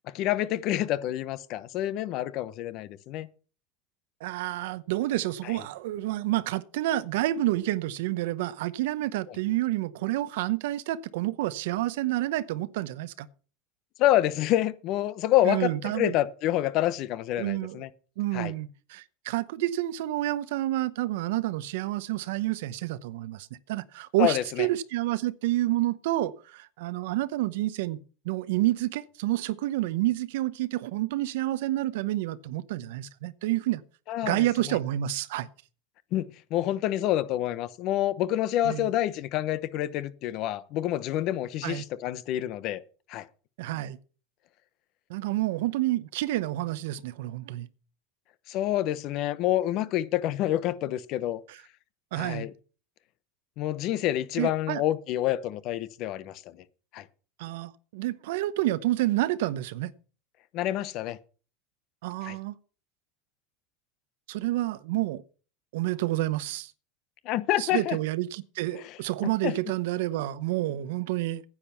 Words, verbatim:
諦めてくれたと言いますか、そういう面もあるかもしれないですね。ああ、どうでしょう、そはい。こは、うまま、勝手な外部の意見として言うんであれば、諦めたっはい。ていうよりも、これを反対したって、この子は幸せになれないと思ったんじゃないすか？そうですね。もうそこを分かっうん、てくれた多分。っていう方が正しいかもしれうないですん、ね。うはい。ん。確実にその親御さんは多分あなたの幸せを最優先してたと思いますね。ただ、押そうですね。し付ける幸せっていうものと、あの、あなたの人生の意味付け、その職業の意味付けを聞いて、ほんとに幸せになるためにはって思ったんじゃないですかね。という風な、そう外野としてはですね。思います。はい。うん、もうほんとにそうだと思います。もう僕の幸せをうん。第一に考えてくれてるっていうのは、僕も自分でもひしはい。ひしと感じているので、はい。はい。なんかもうほんとに綺麗なお話ですね、これほんとに。そうですね、もううまくいったから良かったですけど、あ、ははい。い。もう人生で一で、番大きい親との対立ではありましたね。はい。ああ、で、パイロットには当然なれたんですよね？なれましたね。はい。ああ。それはもう、おめでとうございます。全てをやりきって、そこまでいけたんであれば、もうほんとに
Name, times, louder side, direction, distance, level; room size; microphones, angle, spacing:
voice 1, 0.1-3.3 5.4-5.5 9.3-9.4 14.0-17.9 18.3-18.5 24.2-24.7 34.1-34.8 36.1-42.8 43.1-43.3 48.5-51.4 52.1-52.5 53.6-56.6 56.9-57.1 60.5-61.2 62.2-62.4 67.2-68.0 68.7-69.0 69.4-69.5, left 13 dB, 50° left, 0.9 m, -28 dB
voice 2, 4.2-13.3 15.4-16.1 17.4-17.8 18.2-28.0 28.2-33.8 34.2-35.5 38.6-38.9 41.6-41.9 43.6-44.0 45.1-47.7 51.5-51.6 52.1-52.5 54.4-54.8 57.4-59.9 62.0-62.6 64.3-65.2 65.7-66.7 67.6-71.4, right 16 dB, 75° right, 0.8 m, -29 dB
9.9 x 8.9 x 5.7 m
supercardioid pair, 135°, 0 cm